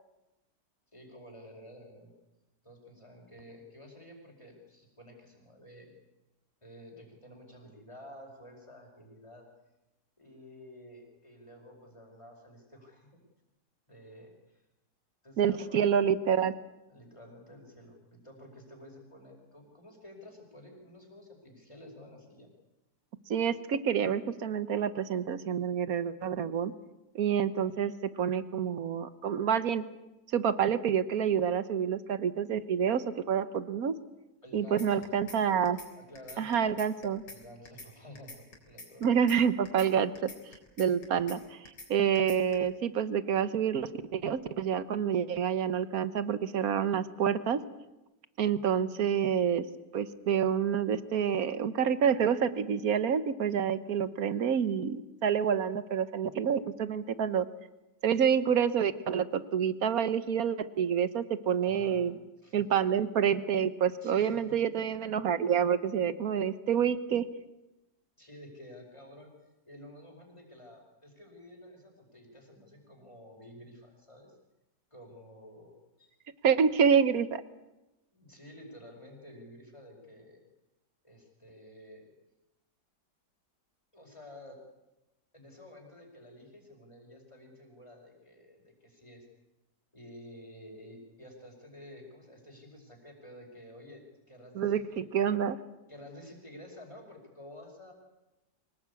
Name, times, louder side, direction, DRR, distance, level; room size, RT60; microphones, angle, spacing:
voice 1, 0.9-2.1 2.6-5.9 6.6-9.5 10.2-13.3 13.9-14.6 15.2-15.8 16.9-22.5 34.4-35.1 36.0-39.1 61.6-62.1 62.4-62.6 64.0-64.4 68.2-69.3 69.7-74.4 74.9-76.1 78.1-80.4 81.0-82.1 83.9-84.6 85.3-89.2 89.9-94.0 94.3-95.0 95.9-97.9, left 1 dB, 15° left, 1 dB, 5.1 m, -51 dB
voice 2, 15.4-16.5 23.3-26.7 27.1-27.9 28.2-29.8 30.3-33.9 34.5-35.8 36.4-37.2 39.0-40.1 40.8-41.6 41.9-47.6 48.4-49.6 49.9-57.5 58.0-62.1 62.5-67.3 76.4-77.4 94.5-95.6, right 8 dB, 60° right, 14 dB, 1.4 m, -28 dB
sound 1, 34.8-35.4 35.7-35.9 36.2-37.4 37.7-37.9 38.2-39.4 39.7-39.9 40.2-41.4 41.7-41.9 42.2-42.5, left 3 dB, 85° left, 4.4 m, -46 dB
24.5 x 19.0 x 8.4 m, 0.98 s
omnidirectional pair, 1.9 m